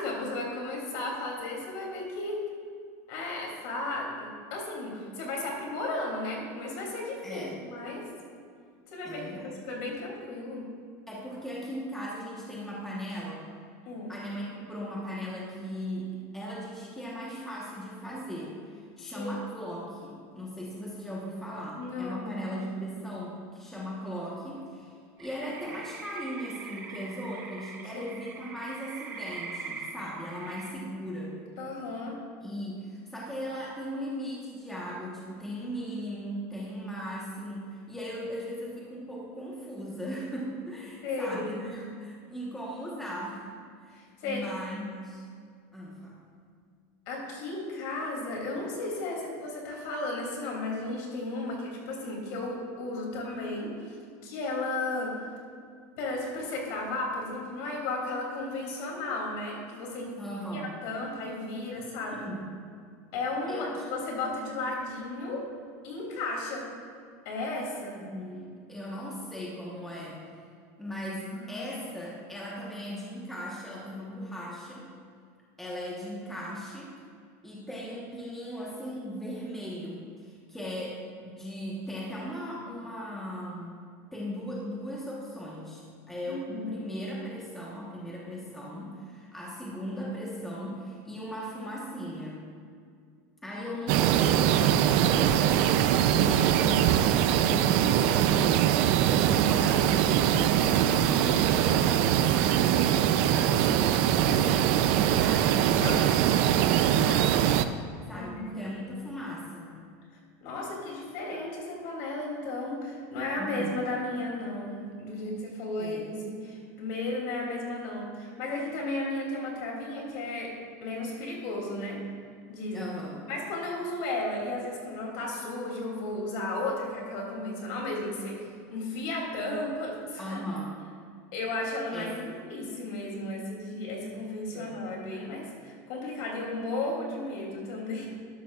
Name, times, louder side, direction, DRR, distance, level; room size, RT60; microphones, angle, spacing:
voice 1, 0.0-2.4 3.1-8.0 8.9-10.6 13.8-14.1 19.1-19.3 21.7-22.5 27.9-28.1 31.6-32.2 41.0-41.4 43.9-44.5 47.1-55.1 56.0-60.2 60.5-62.3 63.1-65.4 65.8-66.6 67.2-68.0 71.3-71.7 86.3-86.8 91.6-91.7 104.2-104.6 105.8-106.4 108.1-108.6 110.4-120.5 120.8-122.0 122.5-122.8 123.3-130.4 131.3-138.1, left 2 dB, 55° left, -1 dB, 2.8 m, -34 dB
voice 2, 7.2-7.6 9.0-9.5 11.1-13.4 14.1-24.9 25.2-31.4 32.4-43.5 43.8-44.0 44.2-45.2 45.7-46.2 60.2-60.7 62.1-62.5 63.5-63.8 68.0-70.2 70.8-74.8 75.6-76.9 77.4-83.7 84.1-92.4 93.4-102.0 102.3-107.4 108.1-109.7 113.4-113.7 115.8-116.0 122.7-123.2 130.2-130.7 131.9-132.1 134.5-134.8, equal, 5° left, -5 dB, 1.2 m, -38 dB
sound 1, 25.2-30.7, right 5 dB, 30° right, 1.0 m, -42 dB
sound 2, 93.9-107.6, right 10 dB, 50° right, 0.4 m, -23 dB
12.0 x 12.0 x 2.4 m, 2.2 s
supercardioid pair, 170°, 8 cm